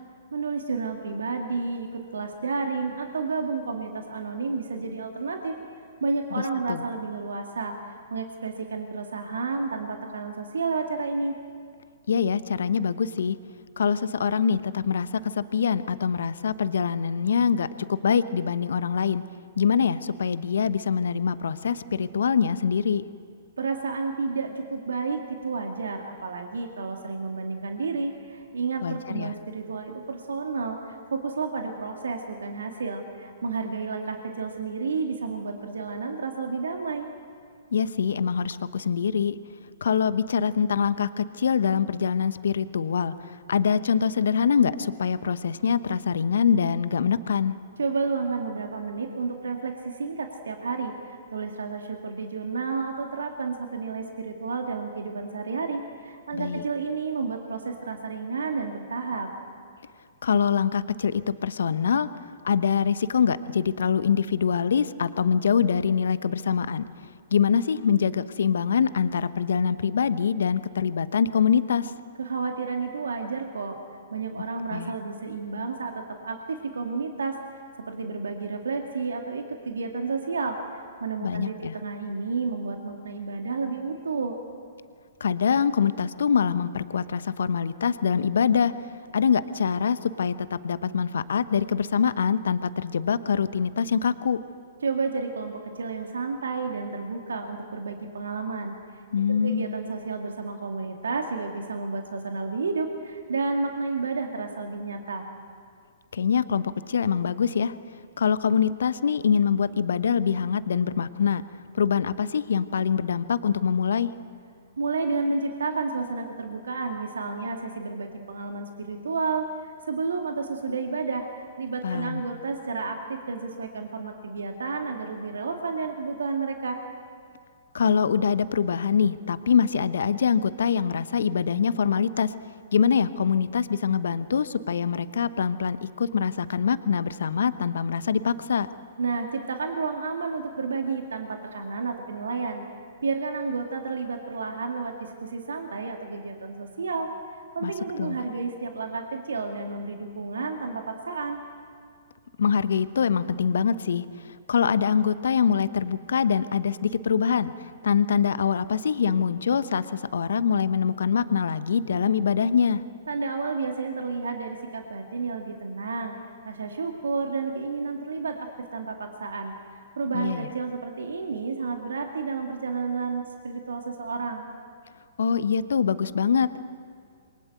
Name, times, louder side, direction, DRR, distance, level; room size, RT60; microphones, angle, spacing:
voice 1, 0.3-5.6 6.0-11.4 23.6-37.1 47.8-59.3 72.2-73.8 74.1-84.4 94.8-99.0 99.4-105.3 114.8-126.8 139.0-142.7 143.0-151.4 163.1-166.2 166.4-174.5, right 4 dB, 75° right, 3 dB, 2.2 m, -31 dB
voice 2, 12.1-13.4 13.8-19.2 19.6-23.0 28.8-29.3 37.7-39.4 39.8-47.6 56.3-56.6 60.2-62.1 62.4-66.8 67.3-71.9 74.7-74.9 81.2-81.7 85.2-88.7 89.1-94.4 99.1-99.7 106.1-107.7 108.2-111.4 111.7-114.1 121.8-122.2 127.7-132.3 132.7-138.7 147.6-147.7 148.0-148.2 152.4-162.8 170.1-170.5 175.2-176.6, left 7 dB, 70° left, 14 dB, 1.0 m, -24 dB
27.5 x 23.0 x 8.0 m, 2.2 s
figure-of-eight pair, 120°, 0 cm